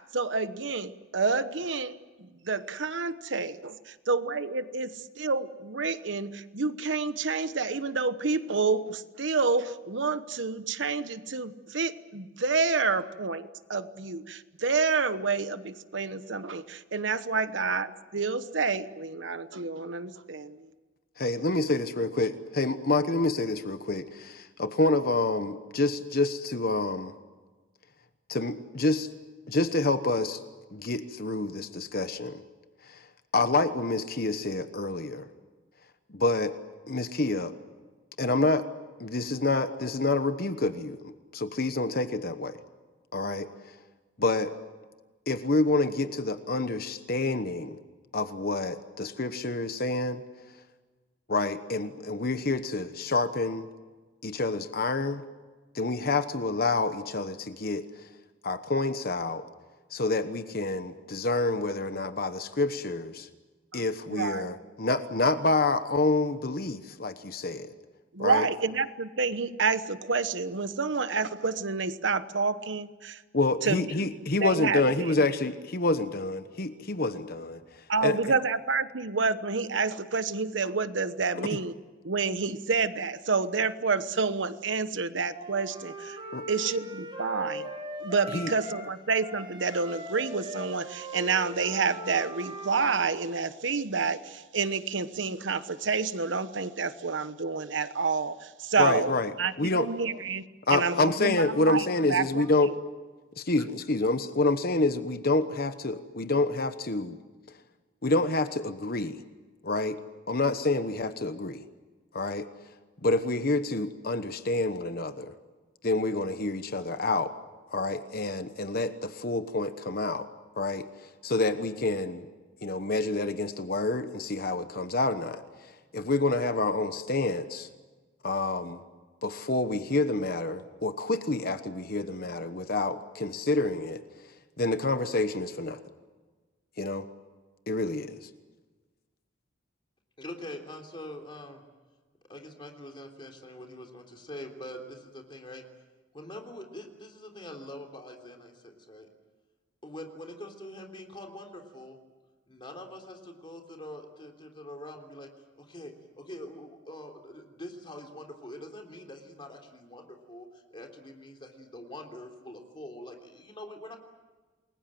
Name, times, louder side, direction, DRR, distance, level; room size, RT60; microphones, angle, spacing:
voice 1, 0.0-20.7 63.7-64.5 68.1-73.2 73.6-74.1 74.4-74.8 77.9-81.7 82.0-86.2 86.5-87.7 88.0-99.1 99.4-100.4 100.7-102.5, right 4 dB, 80° right, 13 dB, 1.1 m, -29 dB
voice 2, 21.2-27.1 28.3-29.1 29.5-30.4 30.7-32.4 32.9-33.0 33.3-35.3 36.1-36.6 36.9-37.5 38.2-38.7 39.0-42.6 43.1-43.5 44.2-44.5 45.3-47.8 48.1-50.2 51.3-53.7 54.2-55.2 55.7-57.9 58.4-59.4 59.9-63.3 63.7-67.7 68.2-68.5 73.3-77.6 78.0-78.2 86.3-86.5 88.3-88.5 98.8-99.3 99.6-99.9 100.7-102.7 103.4-107.2 108.0-109.2 109.6-110.0 110.3-111.6 112.1-112.5 113.0-115.3 115.8-117.3 117.7-120.3 120.6-120.9 121.2-122.3 122.6-125.4 125.9-127.7 128.2-128.8 129.2-134.0 134.6-135.8 136.8-137.1 137.7-138.3, left 2 dB, 50° left, 10 dB, 1.1 m, -28 dB
Wind instrument woodwind instrument, 85.2-88.9 89.2-93.2, equal, 25° right, 7.1 m, -40 dB
voice 3, 140.2-141.6 142.3-145.6 146.1-149.1 149.8-152.0 152.5-155.3 155.6-164.0, left 1 dB, 25° left, 4 dB, 3.5 m, -44 dB
28.5 x 21.0 x 7.7 m, 1.3 s
head